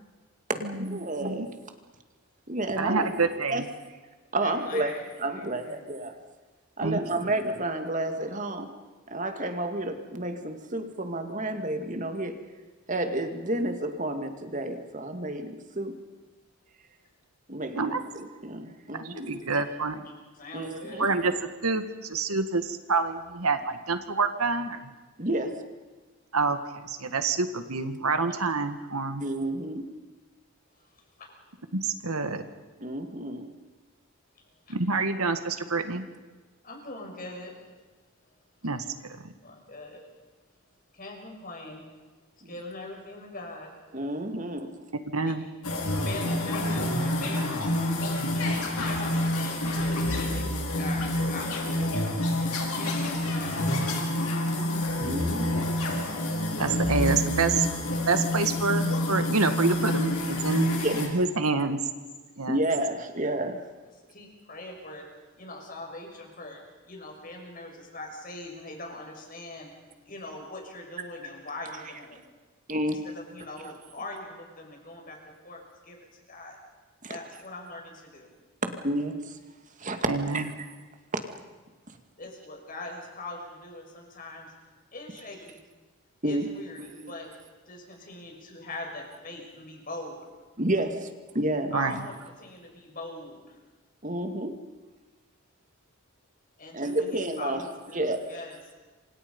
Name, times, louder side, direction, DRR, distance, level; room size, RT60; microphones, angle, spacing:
voice 1, 0.5-1.5 2.5-3.1 3.5-3.6 4.3-4.9 5.2-6.2 6.8-8.8 9.1-12.5 12.9-16.0 17.5-19.5 20.5-21.1 25.2-25.7 29.2-29.9 32.8-33.5 42.4-42.5 43.9-44.8 55.0-55.7 60.8-61.2 62.5-63.7 72.7-73.0 77.0-77.1 78.6-79.4 79.8-80.1 80.3-80.5 81.1-81.2 86.2-86.5 86.8-87.1 90.6-91.7 94.0-94.6 96.7-97.6 97.9-98.2, right 1 dB, 35° right, 7 dB, 2.2 m, -30 dB
voice 2, 2.8-3.7 6.8-7.0 17.8-18.0 19.2-20.1 21.0-21.3 21.6-24.9 26.3-29.2 31.7-32.4 34.7-36.0 38.6-38.8 39.2-39.3 45.1-45.4 56.6-57.7 58.1-61.8 62.4-62.6 80.1-80.5 91.7-91.9, right 4 dB, 80° right, 8 dB, 1.9 m, -27 dB
voice 3, 4.4-5.0 5.3-5.9 20.3-21.1 30.9-31.3 34.7-34.8 36.6-37.5 39.4-40.0 40.9-41.8 42.1-43.7 45.2-45.3 46.0-53.9 60.6-60.7 64.1-65.1 65.4-69.7 70.0-72.2 72.9-76.6 77.1-78.3 80.2-80.3 82.2-84.5 84.9-85.6 86.2-87.3 87.7-90.2 91.7-93.6 96.6-98.6, left 2 dB, 40° left, 2 dB, 6.1 m, -42 dB
sound 1, 45.6-61.1, left 1 dB, 75° left, 5.6 m, -28 dB
28.0 x 26.0 x 5.5 m, 1.3 s
head